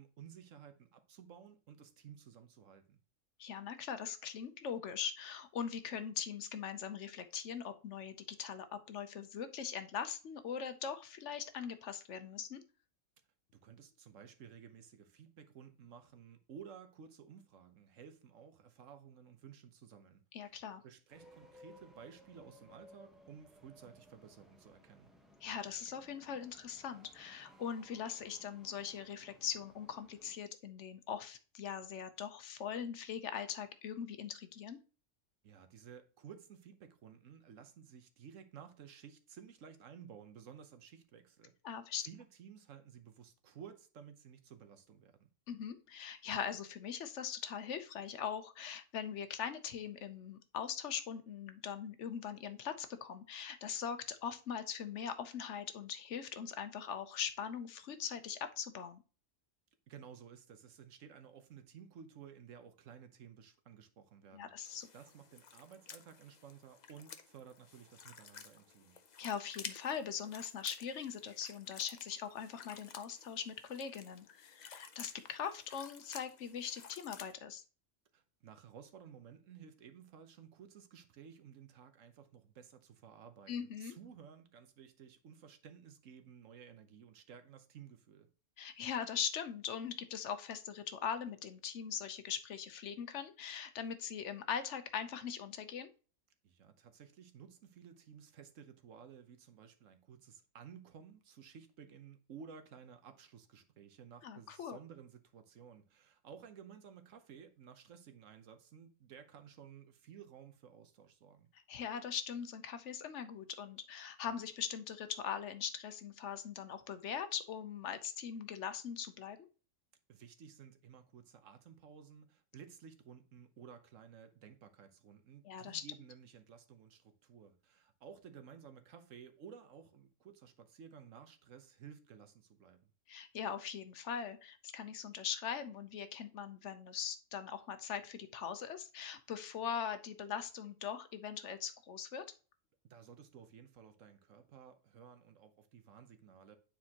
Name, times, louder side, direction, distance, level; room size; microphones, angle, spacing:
voice 1, 0.0-3.0 13.5-20.5 20.8-25.1 35.4-41.5 42.0-45.3 59.9-69.0 78.1-88.3 96.4-111.5 120.1-132.9 142.9-146.6, right 7 dB, 75° right, 1.2 m, -55 dB
voice 2, 3.4-12.6 20.3-20.8 25.4-34.8 41.6-42.1 45.5-59.0 64.3-64.9 69.2-77.6 83.5-83.9 88.6-95.9 104.2-104.8 111.5-119.5 125.4-125.8 133.1-142.2, left 7 dB, 65° left, 1.0 m, -41 dB
sound 1, 21.1-30.4, left 1 dB, ahead, 0.7 m, -62 dB
sound 2, 64.6-77.3, left 6 dB, 45° left, 0.6 m, -53 dB
9.5 x 4.4 x 2.9 m
omnidirectional pair, 1.3 m